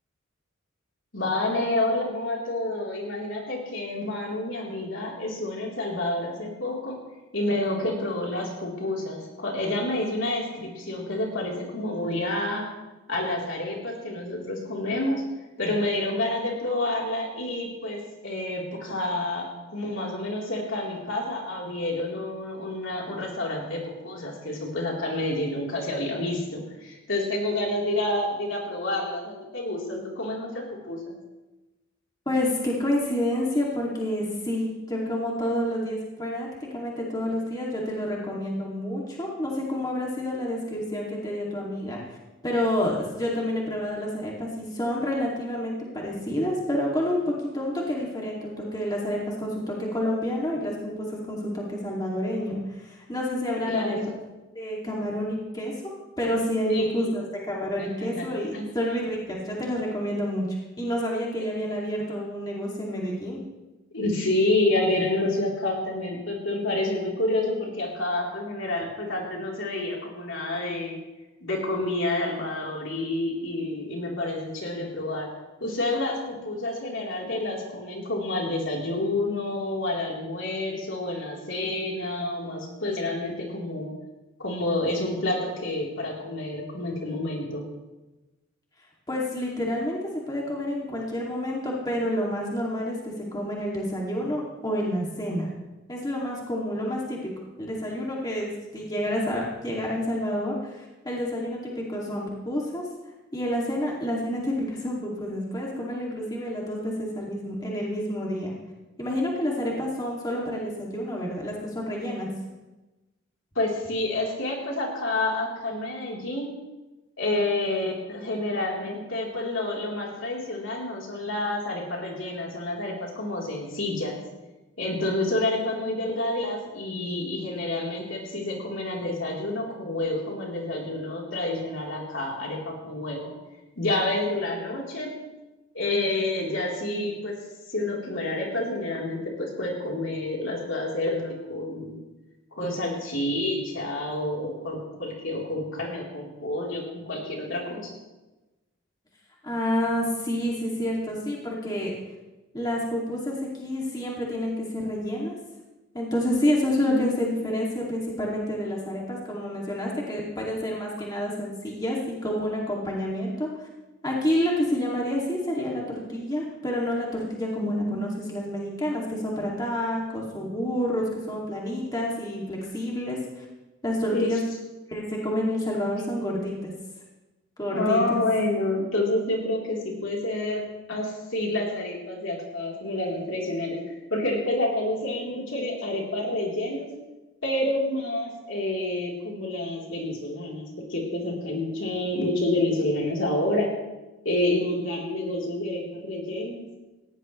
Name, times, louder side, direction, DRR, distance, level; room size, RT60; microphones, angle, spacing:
voice 1, 1.1-7.0 7.3-12.7 13.1-15.2 15.6-31.2 53.7-54.1 56.7-57.2 57.8-58.7 61.4-61.5 63.9-71.0 71.4-75.3 75.6-83.9 84.4-87.6 113.6-116.5 117.2-124.2 124.8-133.3 133.8-135.2 135.7-137.4 137.7-142.0 142.5-148.0 156.9-157.1 167.6-168.1 174.1-174.4 177.7-183.8 184.1-186.9 187.4-193.7 194.2-196.7, left 2 dB, 70° left, -2 dB, 3.7 m, -28 dB
voice 2, 32.3-36.5 36.7-42.0 42.4-54.0 54.5-55.7 56.2-63.4 89.1-95.5 95.9-97.3 97.6-102.8 103.3-108.5 109.0-112.3 149.4-151.9 152.5-155.3 155.9-163.5 164.0-165.8 166.1-173.5 173.8-174.4 174.9-176.7 177.6-178.2, left 1 dB, 20° left, -3 dB, 2.5 m, -29 dB
19.5 x 16.5 x 3.2 m, 1.1 s
head